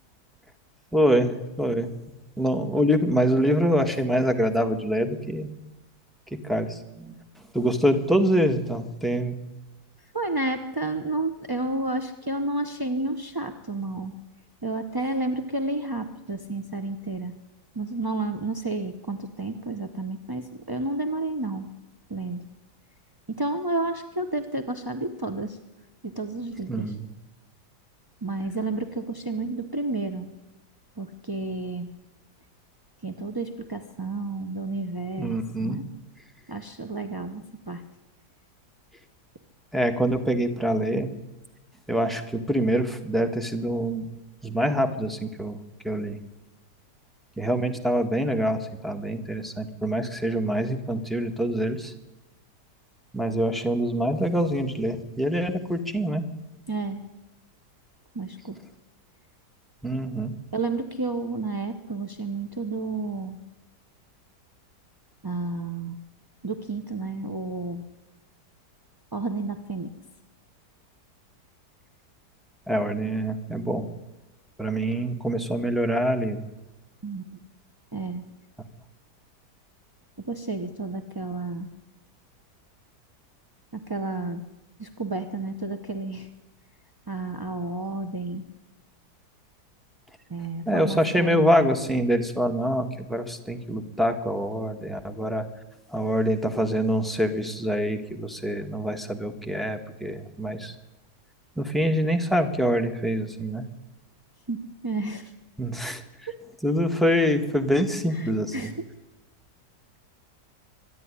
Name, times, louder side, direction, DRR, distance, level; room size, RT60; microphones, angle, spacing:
voice 1, 0.9-1.9 2.4-5.5 6.4-7.1 7.5-9.4 26.7-27.1 35.2-35.8 39.7-41.1 41.9-44.1 44.4-45.6 45.8-46.2 47.4-51.9 53.1-56.2 59.8-60.3 72.7-73.9 74.6-76.5 90.7-95.5 95.9-100.7 101.6-103.6 105.6-106.0 106.6-108.7, equal, ahead, 6 dB, 1.4 m, -25 dB
voice 2, 10.1-14.1 14.6-17.3 17.7-21.7 22.1-22.4 23.3-25.6 26.0-26.9 28.2-30.3 31.0-31.9 33.0-35.8 36.5-37.8 56.7-57.0 58.1-58.6 60.5-63.4 65.2-66.0 66.4-67.8 69.1-69.9 77.0-77.4 77.9-78.2 80.3-81.7 83.9-84.4 84.8-86.3 87.1-88.4 90.3-91.4 104.5-104.6 104.8-105.3 106.3-106.4 108.1-108.7, right 2 dB, 20° right, 7 dB, 0.6 m, -31 dB
24.5 x 10.5 x 10.0 m, 1.0 s
omnidirectional pair, 1.8 m